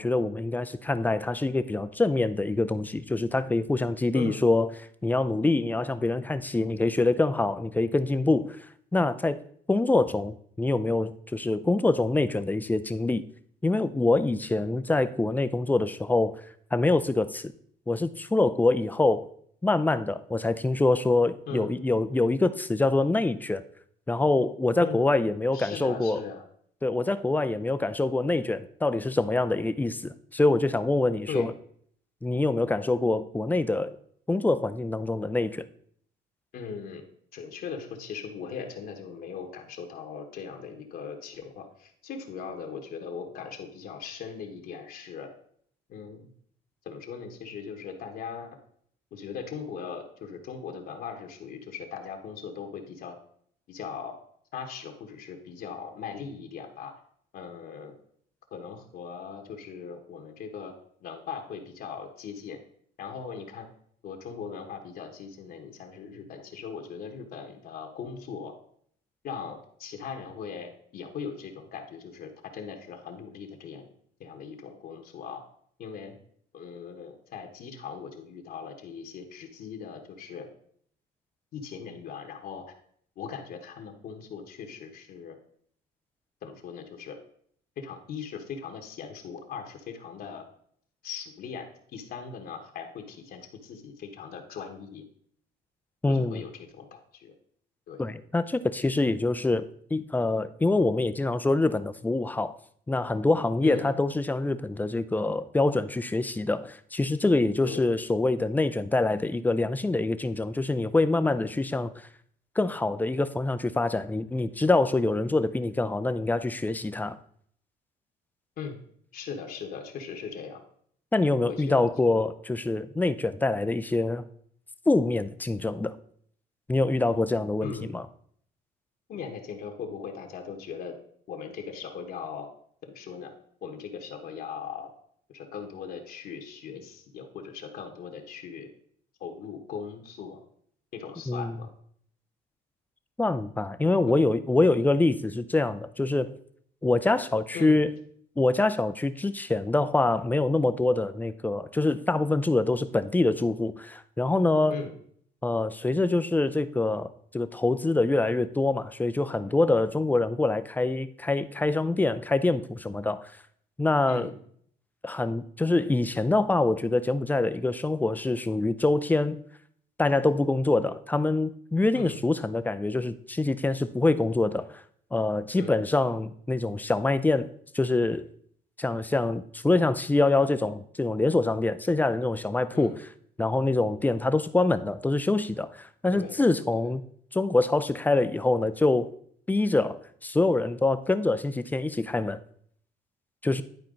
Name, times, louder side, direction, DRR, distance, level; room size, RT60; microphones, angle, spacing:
voice 1, 0.0-4.7 5.0-8.6 8.9-9.4 9.7-13.2 13.6-16.4 16.7-17.5 17.9-19.3 19.6-23.6 24.1-26.2 26.8-31.5 32.2-34.0 34.3-35.6 96.0-96.4 98.0-102.6 102.9-112.1 112.6-117.2 121.1-124.2 124.9-125.9 126.7-128.0 141.3-141.5 143.2-146.3 146.8-147.9 148.4-154.8 155.4-163.2 163.8-164.3 165.0-169.4 170.0-174.8 175.1-177.5 177.7-178.3 178.8-183.0 183.4-187.0 187.3-189.1 189.5-192.4 193.4-193.6, left 2 dB, 10° left, 12 dB, 0.4 m, -25 dB
voice 2, 4.1-4.5 21.5-21.7 24.8-25.0 25.5-26.4 31.3-31.5 36.5-37.0 37.3-45.3 45.9-46.3 46.8-48.5 49.1-53.2 53.7-54.2 54.5-56.9 57.3-57.9 58.5-60.7 61.0-62.6 63.0-63.7 64.0-68.5 69.2-73.9 74.2-75.4 75.8-76.2 76.5-80.5 81.5-82.7 83.2-85.4 86.4-87.2 87.8-90.5 91.0-95.0 96.1-97.3 97.9-98.0 103.6-103.9 107.6-107.9 118.6-118.8 119.1-120.6 121.4-121.9 127.6-128.0 129.1-131.0 131.3-132.5 132.8-133.3 133.6-134.9 135.3-138.7 139.2-140.4 140.9-141.7 144.1-144.2 147.5-147.8 154.7-154.9 164.1-164.3 172.0-172.2 175.6-175.7 182.7-183.0 186.1-186.9, left 6 dB, 65° left, 3 dB, 1.3 m, -39 dB
10.5 x 4.4 x 3.8 m, 0.62 s
cardioid pair, 110°, 17 cm